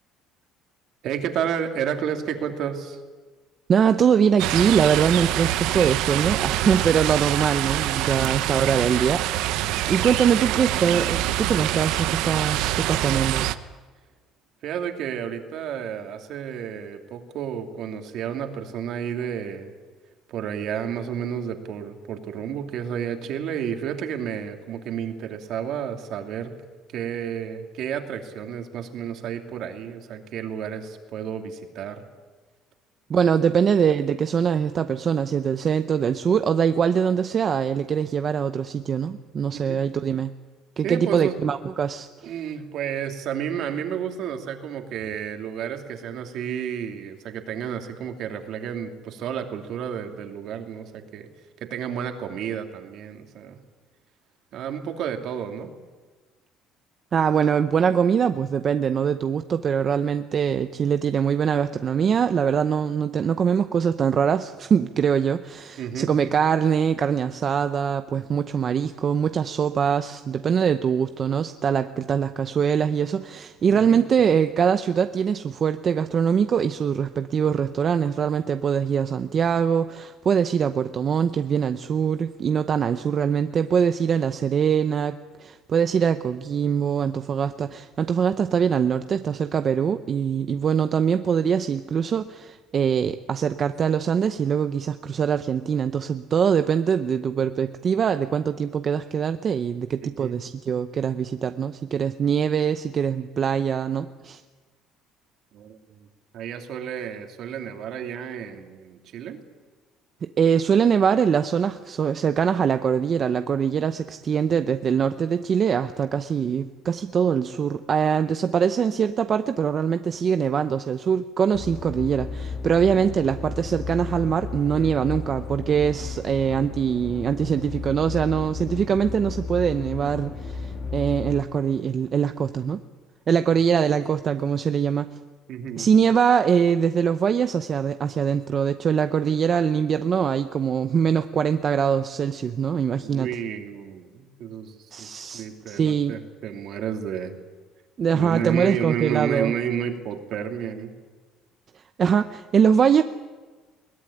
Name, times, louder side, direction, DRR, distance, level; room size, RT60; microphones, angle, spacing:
voice 1, 1.0-3.0 14.6-19.7 20.3-26.5 26.9-32.0 39.5-39.8 40.8-41.3 42.2-51.3 51.6-53.6 54.5-55.7 65.8-66.1 73.7-74.0 100.0-100.4 105.5-106.1 106.3-109.4 124.7-125.1 135.5-135.9 143.0-145.1 145.3-147.4 148.1-150.9, right 8 dB, 60° right, 5 dB, 2.8 m, -31 dB
voice 2, 3.7-13.5 33.1-40.3 40.8-42.3 57.1-104.4 110.2-132.8 133.3-135.1 135.8-143.3 144.9-146.1 148.0-149.5 152.0-153.0, right 7 dB, 35° right, 9 dB, 0.7 m, -23 dB
sound 1, 4.4-13.6, right 14 dB, 80° right, 0.9 m, -25 dB
sound 2, 121.5-131.4, left 4 dB, 40° left, 2.9 m, -34 dB
22.0 x 18.5 x 10.0 m, 1.3 s
cardioid pair, 130°, 0 cm